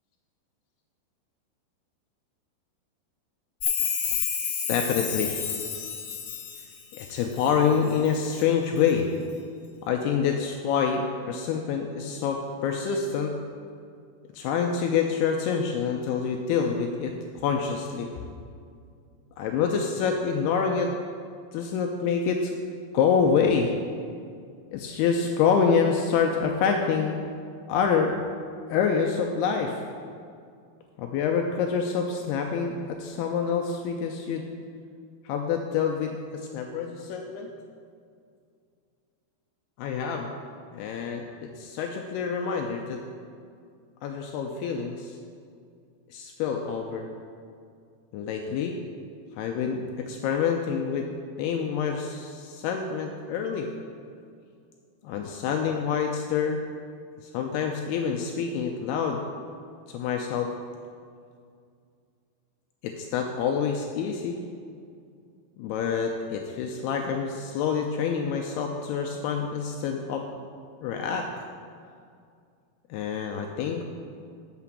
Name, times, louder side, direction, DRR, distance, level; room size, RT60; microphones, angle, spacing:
Chime, 3.6-7.5 7.9-8.4 8.8-8.9, left 7 dB, 65° left, 2.6 m, -30 dB
voice 1, 4.7-5.5 6.9-9.1 9.8-13.3 14.3-17.1 17.4-18.1 19.4-20.9 21.5-22.5 22.9-23.7 24.7-27.2 27.7-28.1 28.7-29.8 31.0-34.4 35.3-37.5 39.8-40.3 40.7-43.0 44.0-45.2 46.1-47.1 48.1-48.8 49.4-51.1 51.4-53.7 55.0-56.6 57.2-59.2 59.9-60.5 62.8-64.4 65.6-70.2 70.8-71.3 72.9-73.9, left 6 dB, 85° left, 2 dB, 2.3 m, -27 dB
6.6 x 6.0 x 7.2 m, 2.3 s
omnidirectional pair, 5.1 m